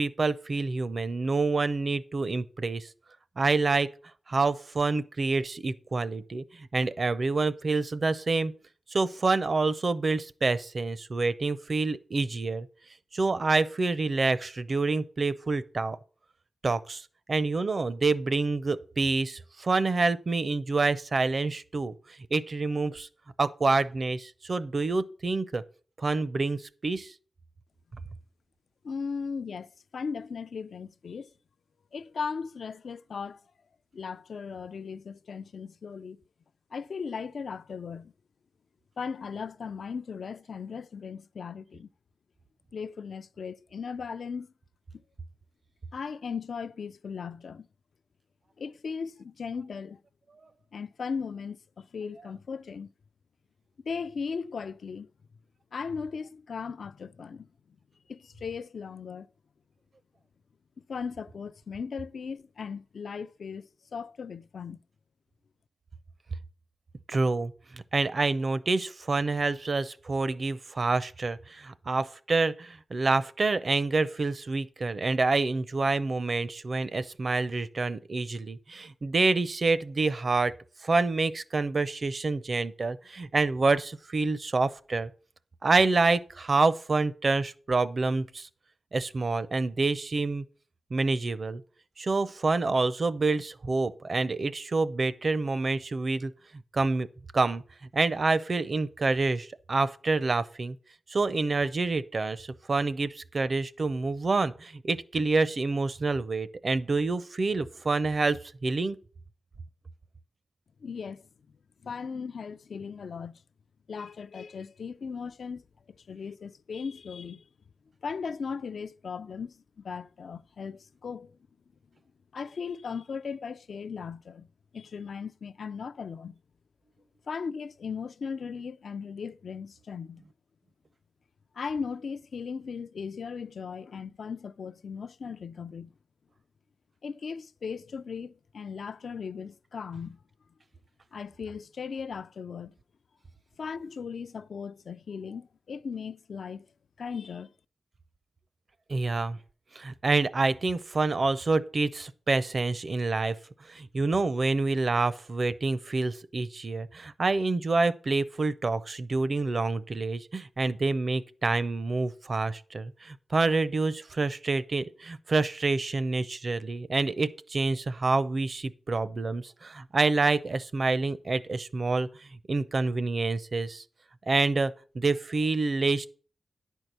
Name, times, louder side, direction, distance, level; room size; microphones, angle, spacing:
voice 1, 0.0-2.9 3.4-3.9 4.3-8.5 8.9-12.7 13.1-16.0 16.6-21.9 22.3-23.1 23.4-25.6 26.0-27.1 67.1-80.5 80.8-85.1 85.6-88.5 88.9-90.5 90.9-91.6 92.0-96.3 96.7-97.1 97.3-97.6 97.9-100.8 101.1-109.0 148.9-149.4 149.7-153.4 153.7-173.8 174.3-176.1, right 3 dB, 50° right, 0.6 m, -27 dB
voice 2, 28.8-31.3 31.9-33.4 33.9-36.2 36.7-38.1 39.0-41.9 42.7-44.5 45.9-47.7 48.6-50.0 50.7-52.9 53.8-55.1 55.7-57.5 58.1-59.3 60.9-64.8 110.8-111.3 111.8-113.4 113.9-117.4 118.0-121.4 122.3-124.5 124.7-126.4 127.3-130.2 131.6-135.9 137.0-140.2 141.1-142.7 143.6-146.6 147.0-147.5, left 5 dB, 80° left, 0.4 m, -37 dB
10.5 x 4.6 x 6.7 m
wide cardioid pair, 100°, 0 cm